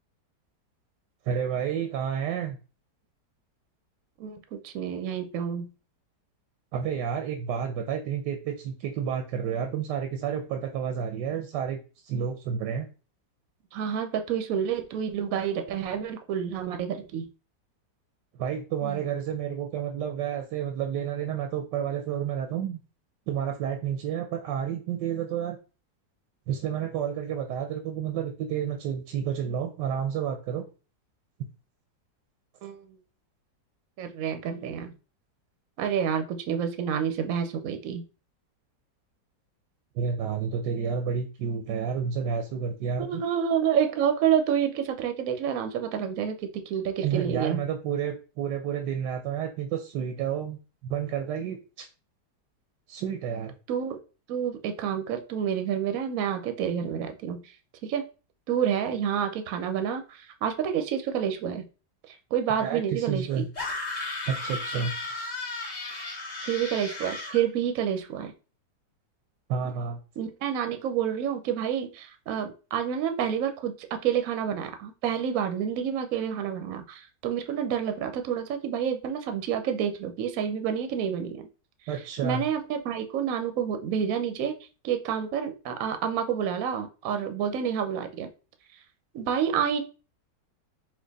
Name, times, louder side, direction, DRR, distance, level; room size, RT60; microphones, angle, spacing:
voice 1, 1.3-2.6 6.7-12.9 18.4-22.8 23.3-25.6 26.5-30.6 39.9-43.2 47.0-51.9 52.9-53.5 62.6-63.5 64.3-64.9 69.5-70.0 81.9-82.4, right 8 dB, 85° right, 4 dB, 1.3 m, -30 dB
voice 2, 4.2-5.7 13.7-17.2 18.8-19.0 32.6-33.0 34.0-34.9 35.8-38.0 43.0-47.6 53.7-54.0 54.3-57.4 57.8-58.0 58.5-61.7 62.1-63.4 66.4-68.3 70.2-81.5 82.2-84.5 84.8-88.3 89.1-89.8, right 8 dB, 65° right, 7 dB, 1.0 m, -29 dB
sound 1, 63.6-67.4, left 2 dB, 30° left, 1.2 m, -34 dB
4.4 x 2.5 x 4.0 m, 0.34 s
omnidirectional pair, 1.8 m